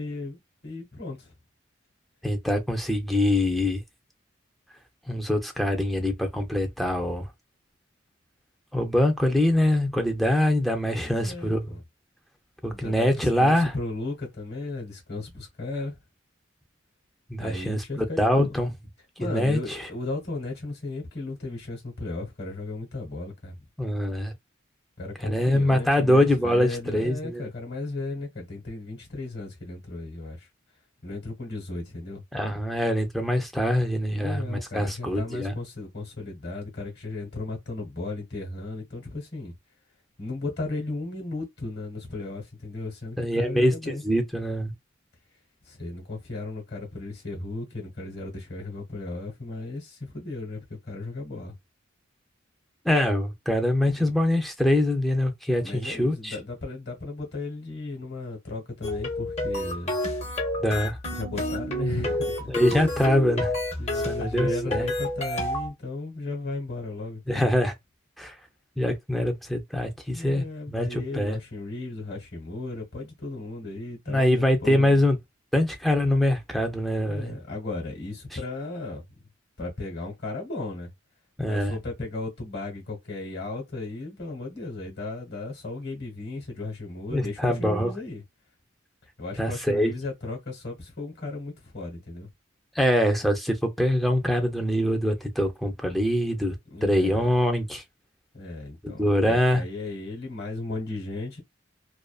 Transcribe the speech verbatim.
e, e pronto. Tentar conseguir uns outros carinha ali para completar o, o banco ali, né? Qualidade, dar mais chance É, pro, pro dá mais Knet descanso lá, pro Luca também, né? Descanso pros caras. dar Aí a chance gente vai pro ficar de boa. Dalton, Mano, Knet. eu, o Dalton Neto eu não sei nem porque ele não teve chance no playoff. O cara joga muita bola, cara. Ah, O cara o cara é confiante, matador de mais bola de velho. três, É, cara, o né? cara é mais velho, né, cara? Tem, tem vinte e três anos que ele entrou aí, eu acho. Ele não entrou com dezoito, entendeu? Aham, é, ele entrou mais tarde, né? Já É, o mais cara já tá cascudo mais já. cons- consolidado, o cara que já entrou matando bola, enterrando. Então, tipo assim, não botaram ele um minuto na- nos playoffs, entendeu? Sendo que o Aí é cara meio joga bem. esquisito, né? Sei, não confiaram no cara por ele ser Hulk, não quiseram deixar ele jogar o playoff, mas se fudeu, né? Porque o cara joga bola. É, o cara mete as bolinhas de três ali, né? O catch and Mas é isso, dá, shoot. dá pra, dá pra botar ele de, numa troca também, porque Da... já botaram, né? Aí já tava, né? Só Já, não já deu era nem certo. pra estar aí, então já vai embora logo. Já que não era pra você estar aqui, você É, mete o ele, o pé. Austin Reeves, o Hashimura, pode todo mundo aí, tá, Aí tá de vai ter boa. mais um tanto de cara no mercado, né, velho? É, agora, isso pra, pra pegar um cara bom, né? Agora, se for É, pra pegar outro bag qualquer aí alto aí, pelo amor de Deus, aí dá, dá só o Gabe Vincent, o Hashimura, deixa o tá Austin Reeves bom, aí. Eu acho que tá o Austin Reeves safe. é troca só se for um cara muito foda, entendeu? É, só se for pegar um cara do nível do Antetokounmpo ali, do Trae É, Young, é, do então, aí, Duran. aí é ele, mais um monte de gente.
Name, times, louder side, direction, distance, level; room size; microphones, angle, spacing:
voice 1, 0.0-1.3 10.9-11.8 12.7-16.0 17.4-18.6 19.2-23.5 25.0-30.5 31.0-32.2 34.1-39.5 40.2-44.0 45.6-51.5 55.6-59.9 61.1-62.5 63.8-67.5 70.1-75.0 77.0-79.0 79.6-80.9 81.4-88.2 89.2-92.3 96.7-97.4 98.3-101.4, left 2 dB, 55° left, 1.2 m, -35 dB
voice 2, 2.2-3.8 5.1-7.3 8.7-11.7 12.6-13.7 17.3-18.7 19.2-19.9 23.8-24.3 25.2-27.5 32.3-35.5 43.2-44.7 52.8-56.4 60.6-61.0 62.5-63.5 64.0-64.9 67.3-67.7 68.2-68.4 68.8-71.4 74.1-75.2 75.5-77.3 81.4-81.8 87.1-87.9 89.4-89.9 92.8-96.6 96.8-97.8 98.8-99.6, left 1 dB, ahead, 0.4 m, -24 dB
sound 1, 58.8-65.7, left 1 dB, 30° left, 0.7 m, -29 dB
2.5 x 2.2 x 2.3 m
head